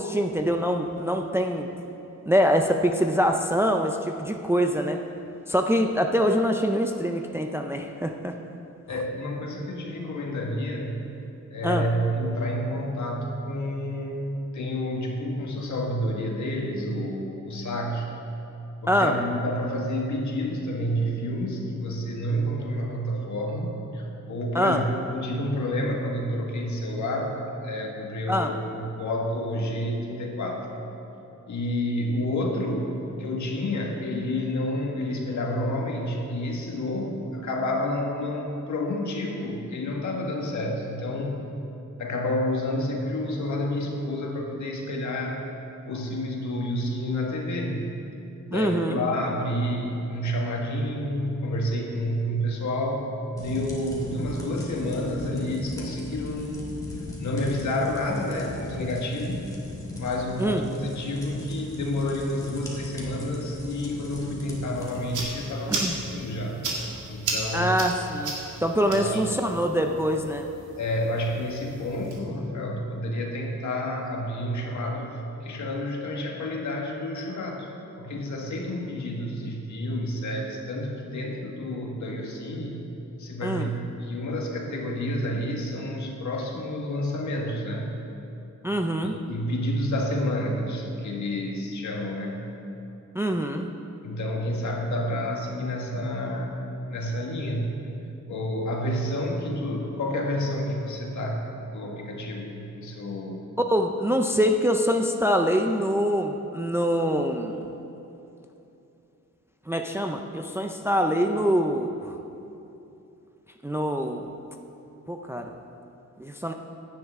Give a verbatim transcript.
entendeu? Não, não tem, né, essa pixelização, esse tipo de coisa, né? Só que até hoje eu não achei nenhum stream que tem também. É, uma coisa que eu te recomendaria Ah, é entrar em contato com. Tem o, tipo, como se fosse a ouvidoria deles, o, o saque, porque aí dá ah, para fazer pedidos também de filmes que você não encontrou na plataforma. Ou, por exemplo, eu ah, tive um problema quando eu troquei de celular, é, eu comprei o ah, Moto G trinta e quatro. E o outro que eu tinha, ele não, ele espelhava normalmente. E esse novo acabava não, não por algum motivo, ele não estava dando certo. Então, acabava usando sempre o celular da minha esposa para poder espelhar os filmes do YouCine na T V. Daí eu fui lá, uhum, abri um chamadinho, conversei com, com o pessoal. Deu, deu umas duas semanas ali, eles conseguiram. Não me avisaram nada, né? Ponto negativo. Mas o ponto hum. positivo é que demorou ali umas duas, três semanas e quando eu fui tentar novamente, já estava funcionando já. Então, Ah, sim. Então pelo menos funcionou depois, né? é, eu acho que nesse ponto, Rafael, tu poderia tentar abrir um chamado questionando justamente a qualidade do jurado. Porque eles aceitam pedidos de filmes, séries, tanto que dentro do, da YouCine, você vai ver Hum. que uma das categorias ali são os próximos lançamentos, né? E, e Uhum. pedidos da semana, que eles, que eles chamam, né? Uhum. Então, quem sabe dá para seguir nessa, nessa linha. Ou a versão que tu. Qual que é a versão que você tá do aplicativo? No seu. Ou não sei porque eu só instalei no no como é que chama? Eu só instalei no no pô, cara. Deixa eu só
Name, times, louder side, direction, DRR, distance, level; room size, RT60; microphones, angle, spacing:
voice 1, 0.0-1.7 2.3-5.0 5.5-8.3 11.6-11.9 18.9-19.1 24.5-24.8 28.3-28.5 48.5-49.0 60.4-60.6 65.7-65.9 67.5-68.4 68.6-70.5 83.4-83.7 88.6-89.2 93.2-93.7 103.7-107.6 109.7-112.1 113.6-114.3 115.1-115.5 116.2-116.5, equal, 10° right, 4 dB, 0.4 m, -24 dB
voice 2, 8.9-11.0 11.5-14.2 14.5-18.1 18.8-30.7 31.5-41.4 42.0-45.4 45.9-47.9 48.5-53.0 53.3-56.8 57.2-59.5 60.0-66.6 67.1-67.7 68.9-69.2 70.8-75.1 75.4-77.7 78.0-82.8 83.2-88.0 89.0-92.5 94.0-96.6 96.9-97.8 98.3-103.5, left 1 dB, 70° left, 1 dB, 1.6 m, -29 dB
sound 1, 53.4-65.2, left 1 dB, 10° left, 1.7 m, -39 dB
sound 2, 64.8-72.2, right 3 dB, 80° right, 2.3 m, -35 dB
16.0 x 10.0 x 3.6 m, 2.8 s
wide cardioid pair, 180°, 30 cm